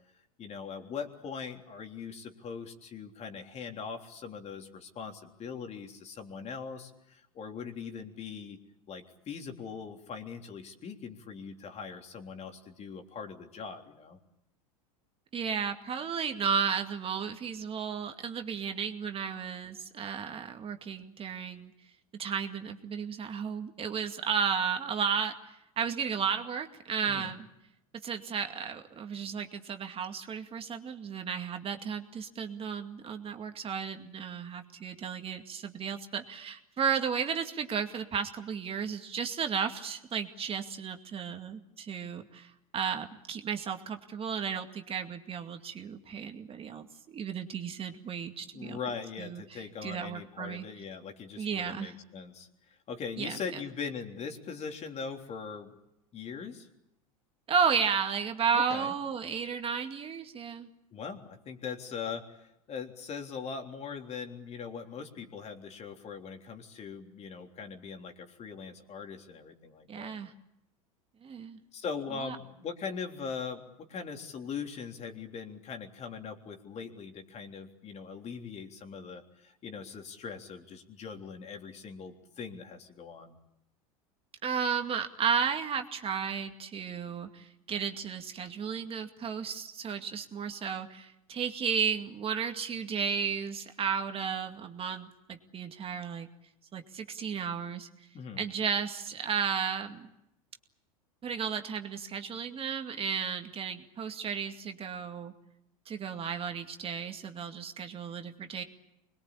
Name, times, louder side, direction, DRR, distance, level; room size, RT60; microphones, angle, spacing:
voice 1, 0.4-8.6 8.9-14.2 27.0-27.3 48.5-55.7 56.1-56.7 58.7-58.9 60.9-70.2 71.7-83.3 98.1-98.5, left 6 dB, 35° left, 4 dB, 3.5 m, -41 dB
voice 2, 15.3-21.7 22.2-27.5 28.0-48.8 49.2-50.7 51.4-51.9 53.2-53.4 57.5-60.7 69.9-70.3 71.2-71.6 72.1-72.4 84.4-96.3 96.7-97.9 98.4-100.1 101.2-105.3 105.9-108.6, right 6 dB, 30° right, 6 dB, 2.3 m, -33 dB
25.5 x 21.5 x 8.7 m, 0.83 s
hypercardioid pair, 95°, 18 cm